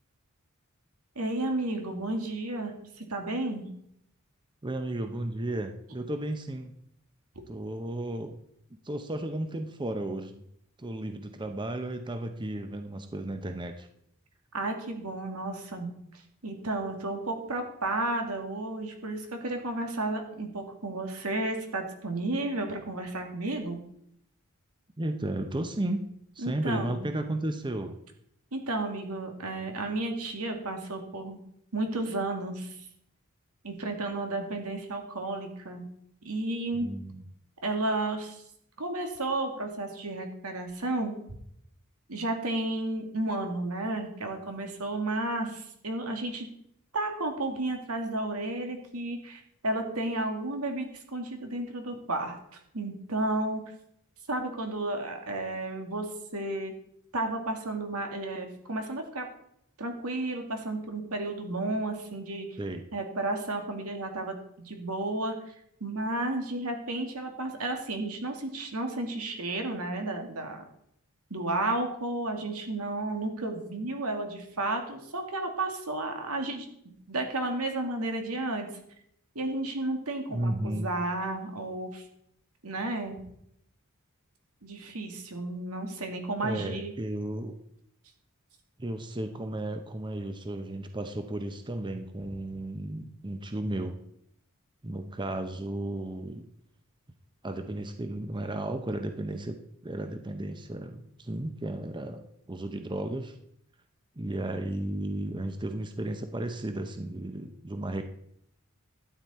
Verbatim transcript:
Ei, amigo, bom dia. Você tá bem? Oi, amigo, bom dia. Eu tô bem, sim. Tô, tô só jogando tempo fora hoje. Tô livre do trabalho, aí tava aqui vendo umas coisas na internet. Ai, que bom, nossa. Então, eu tô um pouco preocupada hoje, por isso que eu queria conversar um pouco com você. Você está disponível para conversar comigo? Eita, eu tô sim, sempre, mas o que é que Então, aconteceu? então, amigo, é, a minha tia passou por muitos anos enfrentando uma dependência alcoólica e Hum, ela começou o processo de recuperação. Já tem um ano, né, que ela começou, mas eu- a gente tá com a pulguinha atrás da orelha que ela tem alguma bebida escondida dentro do quarto. Então, sabe quando é, você estava passando, ma- é, começando a ficar tranquilo, passando por um período bom, assim, de sei. recuperação, a família já estava de boa, mas de repente ela passa, ela assim, a gente não sente, não sente cheiro, né, da, da do álcool, a gente não nunca viu ela de fato, só que ela passou a agir daquela mesma maneira de antes. E a gente não tem como Uhum. acusar, ou, né? Difícil, não sei nem como É, agir. eu, eu sei como é, como é isso. A gente passou por isso também com um tio meu. No caso, a dependência dele não era álcool, era dependência, era dependência química, era uso de drogas. E aí a gente teve uma experiência parecida, assim, de, de uma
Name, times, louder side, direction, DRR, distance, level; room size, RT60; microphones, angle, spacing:
voice 1, 1.2-3.7 14.5-15.9 16.4-23.8 26.4-27.0 28.5-31.4 31.7-32.8 33.6-35.8 36.2-36.9 37.6-38.4 38.8-41.1 42.1-46.5 46.9-52.4 52.7-53.6 54.3-56.7 57.1-59.3 59.8-62.6 62.9-64.4 64.7-65.5 65.8-70.6 71.3-78.7 79.4-82.1 82.6-83.2 84.6-86.9, right 2 dB, 85° right, 4 dB, 2.2 m, -32 dB
voice 2, 4.6-6.7 7.5-8.3 8.8-10.4 10.8-13.9 25.0-26.1 26.4-28.0 36.8-37.3 62.6-62.8 80.3-80.9 86.4-87.6 88.8-94.0 94.8-96.5 97.4-99.6 99.8-102.2 102.5-103.4 104.2-108.0, right 1 dB, 20° right, 7 dB, 0.7 m, -34 dB
12.5 x 9.4 x 4.3 m, 0.73 s
head